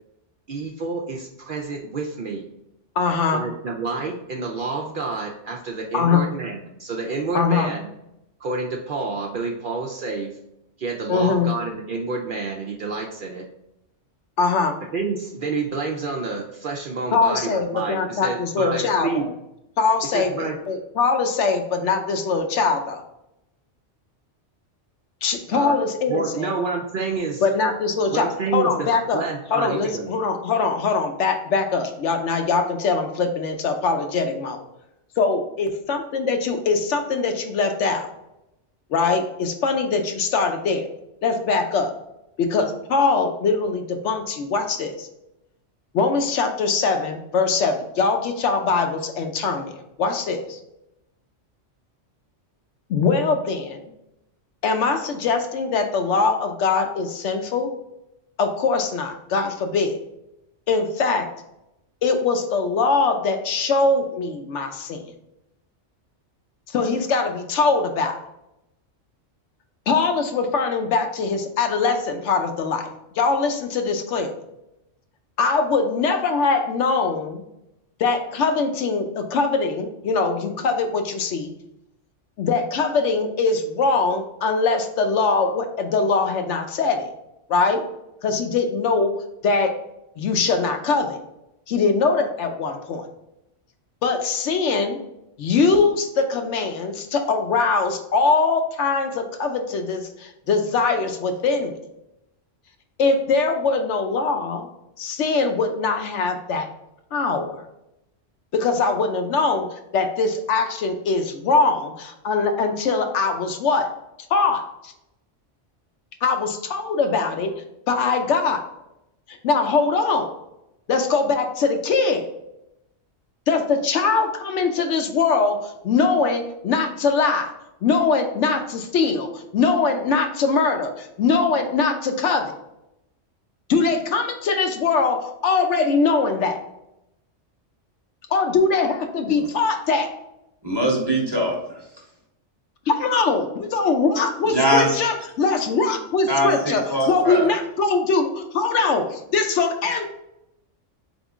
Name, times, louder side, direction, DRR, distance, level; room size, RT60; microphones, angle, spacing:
voice 1, 0.5-2.4 3.3-7.9 8.4-10.4 10.8-13.5 14.9-19.3 20.0-20.6 25.5-25.8 26.1-27.4 28.1-30.1, right 4 dB, 60° right, 0 dB, 0.6 m, -28 dB
voice 2, 3.0-3.4 5.9-6.2 7.3-7.7 11.1-11.5 14.4-14.8 17.1-19.3 19.8-23.0 25.2-26.5 27.4-28.3 28.5-29.2 29.5-34.6 35.2-38.1 38.9-40.9 41.2-41.9 42.4-45.1 45.9-49.7 50.0-50.6 52.9-53.8 54.6-57.7 58.4-60.0 60.7-61.3 62.0-65.0 66.7-68.2 69.9-72.8 73.2-74.3 75.4-77.4 78.0-81.5 82.4-87.1 87.5-87.8 88.2-89.1 89.4-89.7 90.2-91.2 91.7-93.1 94.0-95.0 95.4-101.8 103.0-104.7 105.0-106.7 107.1-107.7 108.5-113.9 114.3-114.9 116.2-117.5 117.9-118.6 119.3-120.3 120.9-122.3 123.5-127.5 127.8-132.5 133.7-136.6 138.3-140.1 142.9-150.0, left 4 dB, 75° left, 6 dB, 0.9 m, -22 dB
voice 3, 140.6-141.8 144.4-145.0 146.3-147.5, equal, 25° right, -1 dB, 0.8 m, -22 dB
4.0 x 3.6 x 3.5 m, 0.85 s
omnidirectional pair, 1.2 m